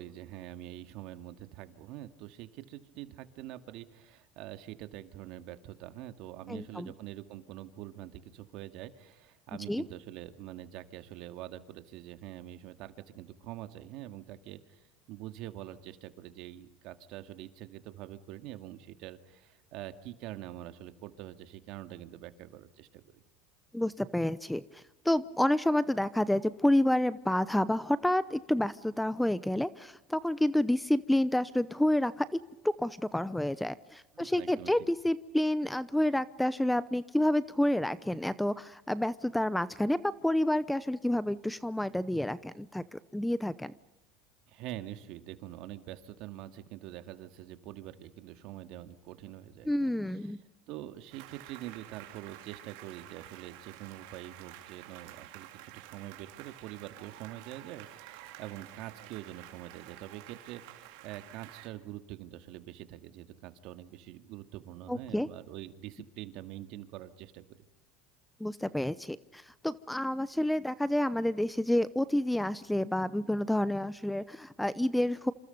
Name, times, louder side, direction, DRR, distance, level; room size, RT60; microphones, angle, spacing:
voice 1, 0.0-23.2 34.1-34.7 44.5-49.9 50.2-50.4 50.7-67.5, right 13 dB, 60° right, 8 dB, 2.1 m, -45 dB
voice 2, 6.5-6.9 9.7-9.8 23.7-32.3 32.8-43.7 49.7-50.4 64.9-65.3 68.4-75.3, left 1 dB, 5° left, 16 dB, 0.8 m, -29 dB
sound 1, 51.1-61.7, right 14 dB, 75° right, 3.9 m, -50 dB
28.0 x 27.5 x 5.4 m, 0.97 s
supercardioid pair, 125°, 0 cm